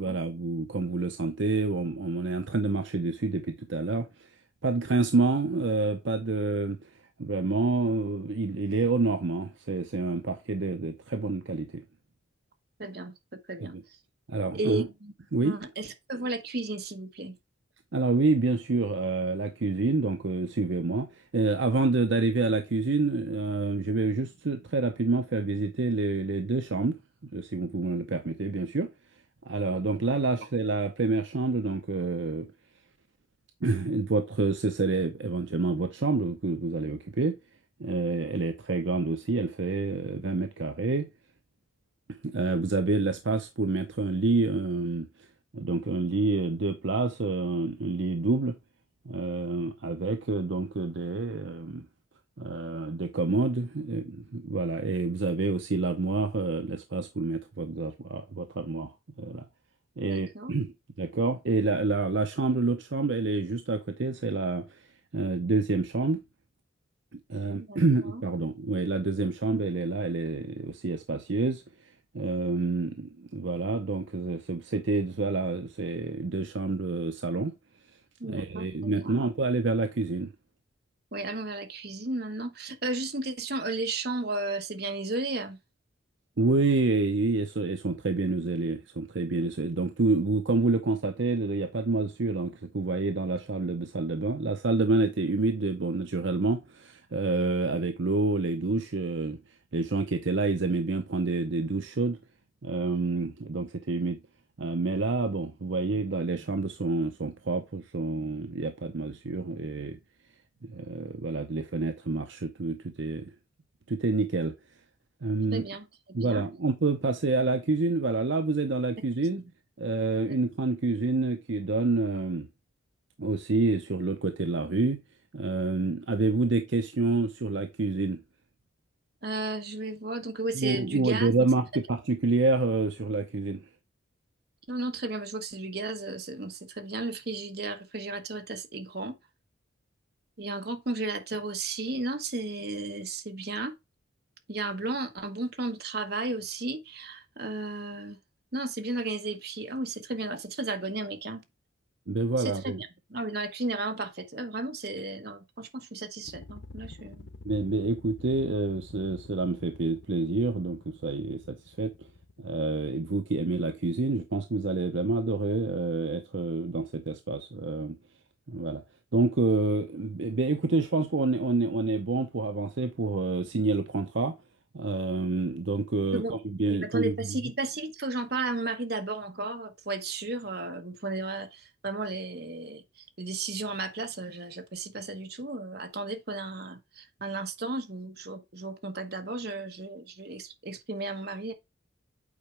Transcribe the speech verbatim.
Voilà, vous, comme vous le sentez, on, on est en train de marcher dessus depuis tout à l'heure. Pas de grincement, euh, pas de... Vraiment, il, il est aux normes. C'est un parquet de, de très bonne qualité. Très bien, très, très bien. Alors, Et euh, oui. Est-ce que vous la cuisine, s'il vous plaît? Alors oui, bien sûr, euh, la cuisine, donc euh, suivez-moi. Euh, avant d'arriver à la cuisine, euh, je vais juste très rapidement faire visiter les, les deux chambres, si vous, vous me le permettez, bien sûr. Alors, donc là, là c'est la première chambre, donc euh, votre, ce serait éventuellement votre chambre que vous allez occuper. Euh, elle est très grande aussi, elle fait vingt mètres carrés. Euh, vous avez l'espace pour mettre un lit, euh, donc un lit deux places, euh, un lit double, euh, avec donc des, euh, euh, des commodes. Et, voilà, et vous avez aussi l'armoire, euh, l'espace pour mettre votre, votre armoire. Voilà. Et d'accord. Et la, la, la chambre, l'autre chambre, elle est juste à côté, c'est la euh, deuxième chambre. Euh, pardon, oui, la deuxième chambre, elle est là, elle est aussi spacieuse. Euh, voilà, donc c'était voilà, c'est deux chambres salon. Et maintenant, on peut aller vers la cuisine. Oui, allons vers la cuisine maintenant. Euh, juste une question, les chambres, c'est bien isolé? Oui, elles sont, elles sont très bien isolées. Elles sont très bien isolées. Donc, tout, vous, comme vous le constatez, il n'y a pas de moisissure. Donc, ce que vous voyez dans la salle de, salle de bain. La salle de bain était humide, bon, naturellement, euh, avec l'eau, les douches. Euh, les gens qui étaient là, ils aimaient bien prendre des, des douches chaudes. Euh, donc, c'était humide. Euh, mais là, bon, vous voyez, dans, les chambres sont, sont propres. Sont, il n'y a pas de moisissure. Et euh, voilà, les fenêtres marchent. Tout, tout, est, tout est nickel. Euh, Très bien, très bien. Voilà, on peut passer à la cuisine. Voilà, là, vous êtes dans la cuisine. Euh, une grande cuisine qui donne euh, aussi sur l'autre côté de la rue. Euh, Avez-vous des questions sur la cuisine? Euh, je vais voir. Donc, oui, c'est du Ou gaz. des remarques particulières euh, sur la cuisine? Non, non, très bien. Je vois que c'est du gaz. euh, c'est- Donc, c'est très bien. Le frigidaire, le réfrigérateur est assez est grand. Il y a un grand congélateur aussi. Non, c'est c'est bien. Il y a un, blanc, un bon plan de travail aussi. Euh, non, c'est bien organisé. Et puis, ah oui, c'est très bien. C'est très ergonomique, hein. Ben C'est voilà, très oui. bien. Ah oui, non, la cuisine est vraiment parfaite. Euh, Vraiment, c'est. non, franchement, je suis satisfaite, hein. Là, je suis. Mais, mais écoutez, euh, ce- cela me fait pla- plaisir, donc soyez satisfaite. Euh, et vous qui aimez la cuisine, je pense que vous allez vraiment adorer euh, être dans cet espace. Euh, voilà. Donc, euh, ben, ben, écoutez, je pense qu'on est, on est, on est bon pour avancer, pour euh, signer le contrat. Euh, donc, euh, Bon, comme bien, attendez, comme- pas si vite, pas si vite. Il faut que j'en parle à mon mari d'abord encore pour être sûr. Euh, vous prenez vra- vraiment les, les décisions à ma place. euh, j'a- J'apprécie pas ça du tout. Euh, attendez, prenez un, un instant. Je vous, je, vous je vous recontacte d'abord. Je, je, je vais ex- exprimer à mon mari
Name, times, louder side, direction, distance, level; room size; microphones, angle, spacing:
voice 1, 0.0-4.1 4.6-6.8 7.2-11.7 13.6-13.8 14.3-14.9 15.3-15.7 17.9-21.1 21.3-27.0 27.3-28.9 29.5-32.5 33.6-37.3 37.8-41.1 42.1-45.1 45.5-48.6 49.1-51.8 52.4-58.9 59.2-59.5 60.0-60.7 61.0-64.6 65.1-66.2 67.3-71.6 72.1-77.5 78.2-80.3 86.4-99.4 99.7-102.2 102.6-104.2 104.6-110.0 110.6-113.3 113.9-114.5 115.2-115.7 116.1-119.4 119.8-122.5 123.2-125.0 125.3-128.2 130.5-133.6 152.1-152.8 157.4-161.9 162.4-168.0 168.5-168.8 169.1-174.3 174.7-177.1, right 3 dB, 70° right, 0.7 m, -28 dB
voice 2, 12.8-13.7 14.5-15.1 15.4-17.4 29.9-30.0 60.0-60.6 67.6-68.2 78.2-79.2 81.1-85.6 115.5-116.5 120.3-120.4 125.8-125.9 129.2-131.3 134.7-139.1 140.4-143.7 144.5-148.2 148.5-151.4 152.4-157.3 176.1-176.4 176.7-182.8 183.2-191.5, right 2 dB, 50° right, 1.3 m, -34 dB
sound 1, 156.2-162.9, left 2 dB, 60° left, 0.8 m, -48 dB
8.4 x 4.7 x 3.3 m
head